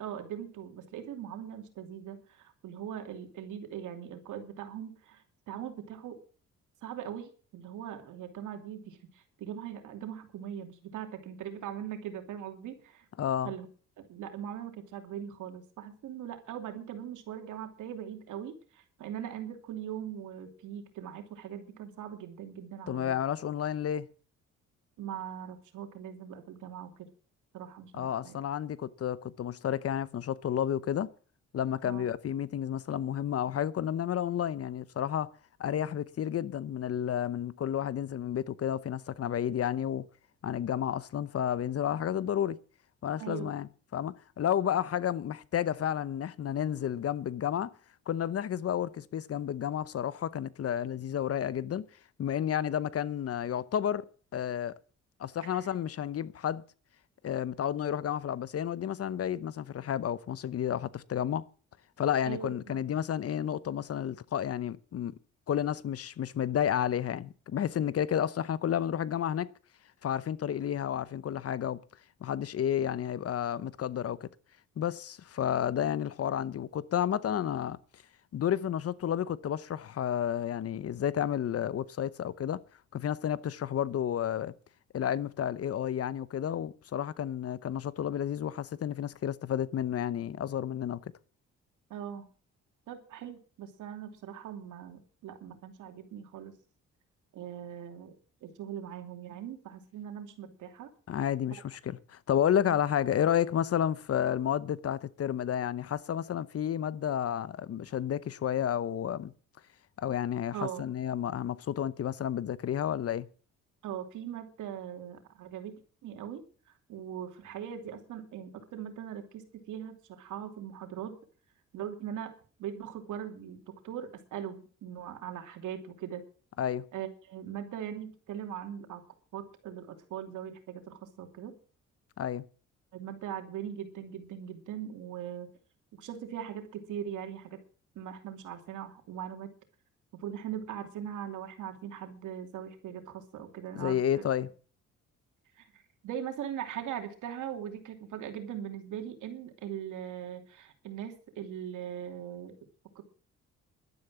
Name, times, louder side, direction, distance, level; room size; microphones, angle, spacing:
voice 1, 0.0-6.2 6.8-13.1 13.4-13.7 14.1-23.2 25.0-27.1 27.5-28.4 31.8-32.1 43.2-43.5 55.4-55.7 62.3-62.9 91.9-92.3 92.9-96.5 97.3-98.1 98.4-100.9 102.7-102.8 110.5-110.9 113.8-121.2 121.7-122.3 122.6-126.2 126.9-129.0 129.3-131.5 132.9-135.5 135.9-137.6 137.9-139.5 140.2-144.3 145.6-152.6 152.9-153.0, right 9 dB, 80° right, 2.9 m, -40 dB
voice 2, 13.2-13.5 22.9-24.1 27.9-31.1 31.5-35.3 35.6-40.0 40.4-42.6 43.0-47.7 48.1-51.8 52.2-54.1 54.3-54.8 55.2-56.6 57.2-61.4 62.0-65.1 65.5-69.5 70.0-71.8 72.2-74.3 74.8-77.8 78.3-82.6 82.9-84.5 84.9-91.0 101.1-109.3 110.0-113.3 126.6-126.8 132.2-132.4 143.7-144.5, left 10 dB, 50° left, 0.8 m, -31 dB
12.0 x 9.9 x 7.4 m
cardioid pair, 90°, 30 cm